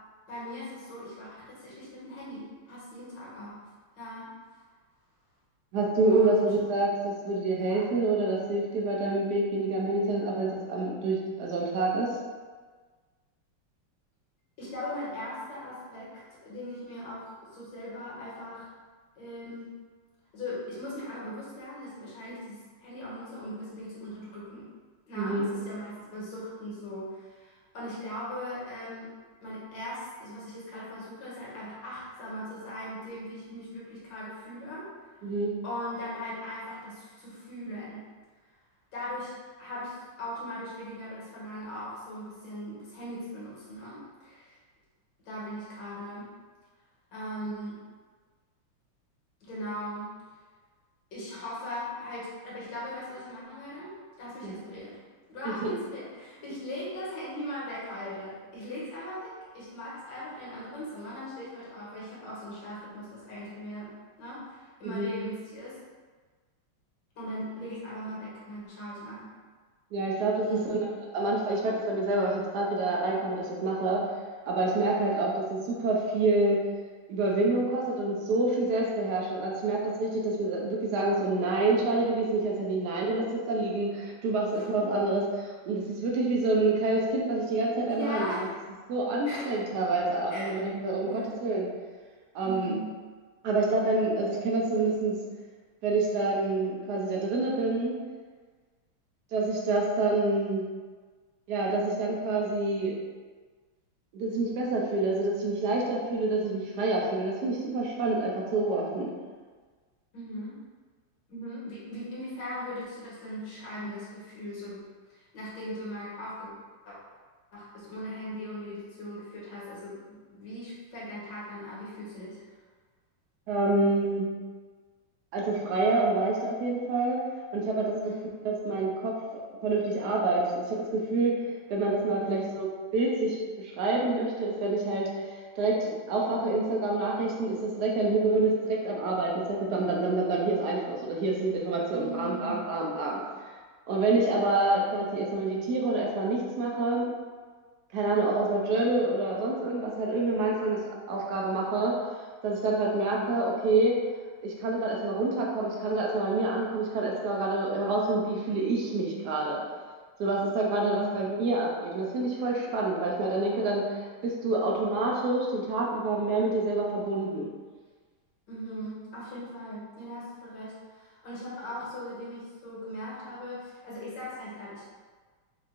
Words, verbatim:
Bei mir ist es so, ich wache tatsächlich mit dem Handy fast jeden Tag auf. Ja. Hast du irgendwas, wo Und du sagst, das würde dir helfen oder das hilft dir bei deinem Weg weniger meditieren, auch wenn es am, durch, also am Tag ist? ich glaube, mein erster Aspekt, den ich mir auch so selber einfach, ähm, also ich muss mir einfach bewusst werden, dass ich wahrscheinlich dieses Handy auch nutze, um ein bisschen Dinge zu unterdrücken. Na, das ist Mhm. ja meistens bei Sucht und so. Und ich glaube, ähm, mein erst, also was ich jetzt gerade versuche, ist halt einfach achtsamer zu sein mit dem, wie ich mich wirklich gerade fühle. Mhm. Und dann halt einfach das zu fühlen. Dadurch habe ich automatisch weniger das Verlangen, auch so ein bisschen das Handy zu benutzen. Ne? Da bin ich gerade. Ähm, genau. Ich hoffe halt, aber ich glaube, weißt du, was ich machen werde? Du hast mich Ja. inspiriert. Du hast mich inspiriert. Ich lege das Handy mal weg heute. Ich lege es einfach weg. Ich mag es einfach in einem anderen Zimmer, dann stehe ich heute auf, weil ich habe auch so einen Schlafrhythmus, was eigentlich mir ne, immer Mhm. regelmäßig ist. Und dann lege ich es einfach mal weg und dann schaue ich mal. Ja, ich glaube, das ist so eine, am Anfang, ich merke das bei mir selber, weil ich jetzt gerade wieder reinkomme, dass ich das mache, aber ich merke halt auch, dass es super viel Überwindung kostet und so viel Selbstbeherrschung. Also ich merke das richtig, dass ich mir wirklich sagen muss, so nein, Charlie, du gehst nicht ans Handy, nein, du lässt es da liegen, du machst erstmal was anderes. Und es ist wirklich wie so ein kleines Kind, was ich die ganze Zeit Ja, ermahnen muss. Das ist so anstrengend teilweise auch, wo man denkt, so, um ja. Gottes Willen. Ähm, Mhm. aber ich glaube dann, also ich kenne das zumindest, wenn ich dann quasi da drinne bin, dass ich das dann ja, dass ich dann quasi, dass ich mich besser fühle, also dass ich mich leichter fühle, dass ich mich freier fühle. Das finde ich super spannend, einfach zu beobachten. Mhm. Mhm. Wie, wie, inwiefern würdest du das denn beschreiben, das Gefühl, so nachdem du mal aufgewacht bist, ohne Handy und Meditation geführt hast? Also wie fängt dein Tag dann an? Wie fühlst du dich? Ähm, also freier und leichter auf jeden Fall. Und ich habe halt das Gefühl, Mhm. dass mein Kopf vernünftig arbeitet. Also ich habe das Gefühl, wenn man das mal vielleicht so bildlich beschreiben möchte, ist, wenn ich halt direkt aufmache, Instagram-Nachrichten, ist das direkt, dein Gehirn ist direkt am Arbeiten. Es sagt, bam, bam, bam, bam, bam, hier ist Einfluss oder hier sind Informationen, bam, Mhm. bam, bam, bam. Und wenn ich aber quasi erstmal meditiere oder erstmal nichts mache, keine Ahnung, auch erstmal Journal oder sonst irgendwas, halt irgendeine Mindfulness-Aufgabe mache, dass ich dann halt merke, okay, ich kann gerade erstmal runterkommen, ich kann gerade erstmal bei mir ankommen, ich kann erstmal gerade herausfinden, wie fühle ich mich gerade. So, was ist da gerade, was bei mir abgeht. Und das finde ich voll spannend, weil ich mir dann denke, dann bist du automatisch den Tag über mehr mit dir selber verbunden. Mhm, auf jeden Fall. Ja, da hast du voll recht. Und ich habe auch so, seitdem ich so gemerkt habe, also ich sag's ganz ehrlich,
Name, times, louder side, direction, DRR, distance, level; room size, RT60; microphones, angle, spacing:
voice 1, 0.3-3.7 4.0-4.3 6.1-6.5 7.6-7.8 14.6-18.7 19.2-19.7 20.3-24.7 25.1-29.1 29.4-35.2 35.6-38.0 38.9-39.3 39.6-44.6 45.2-46.3 47.1-47.8 49.4-50.1 51.1-55.0 55.3-63.9 64.2-65.8 67.2-69.3 70.4-70.7 84.5-84.9 87.9-88.5 89.3-89.6 90.3-90.6 91.0-91.4 92.4-92.9 110.1-110.6 111.3-114.8 115.1-116.5 116.8-117.0 117.5-122.4 127.9-128.2 132.2-132.4 141.9-142.6 160.7-161.2 168.5-175.0, equal, 65° left, -8 dB, 1.8 m, -39 dB
voice 2, 5.7-12.1 25.2-25.5 35.2-35.5 54.4-54.5 55.4-55.7 64.8-65.1 69.9-70.8 71.1-74.0 74.5-76.6 77.1-88.5 88.9-91.1 91.4-91.7 92.3-92.7 93.4-95.2 95.8-97.9 99.3-100.7 101.5-102.9 104.1-109.1 123.5-124.3 125.3-127.2 127.5-127.9 128.4-129.2 129.6-143.5 143.9-147.1 147.9-150.8 151.1-152.0 152.4-153.9 154.4-159.6 160.2-167.5, right 2 dB, 80° right, -2 dB, 0.9 m, -27 dB
4.5 x 2.5 x 2.4 m, 1.5 s
omnidirectional pair, 2.3 m